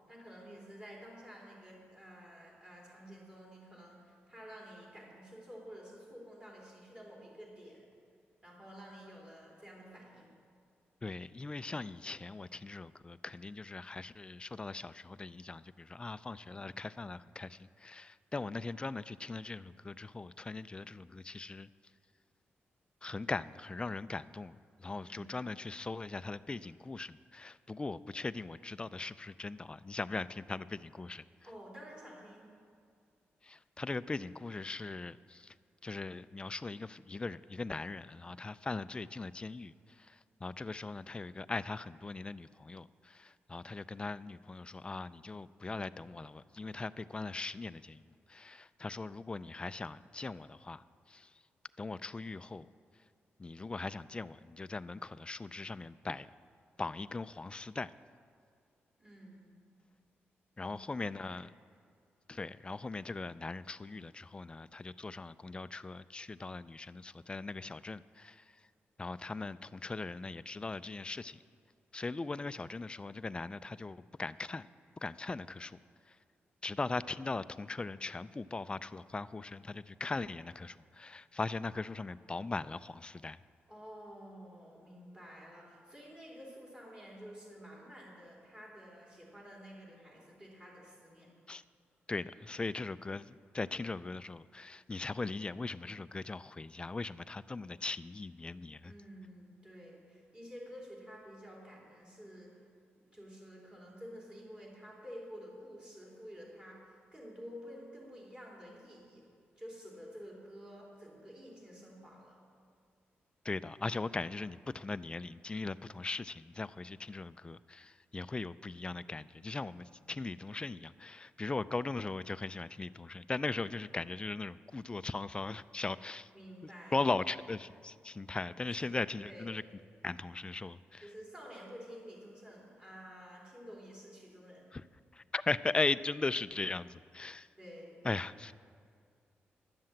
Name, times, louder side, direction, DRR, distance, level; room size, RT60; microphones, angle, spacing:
voice 1, 0.1-7.8 8.4-10.3 25.0-25.4 31.4-32.5 59.0-59.6 60.6-61.0 61.3-61.4 83.7-91.3 98.8-102.6 103.0-109.2 109.6-112.4 126.3-127.0 128.6-129.0 129.3-129.6 131.0-134.7 137.6-138.0, equal, 20° right, -3 dB, 3.8 m, -51 dB
voice 2, 11.0-21.7 23.0-31.2 33.4-35.5 35.8-39.7 40.0-48.0 48.3-51.3 51.8-52.7 53.4-56.3 56.8-57.9 60.6-61.5 62.3-68.4 69.0-71.4 71.9-74.7 75.0-75.8 76.6-83.4 91.5-91.6 92.1-98.9 113.4-126.3 126.9-129.6 130.0-131.1 134.7-134.8 135.1-137.5 138.0-138.5, left 3 dB, 20° left, 15 dB, 0.3 m, -39 dB
11.5 x 7.4 x 7.7 m, 2.3 s
cardioid pair, 90°, 4 cm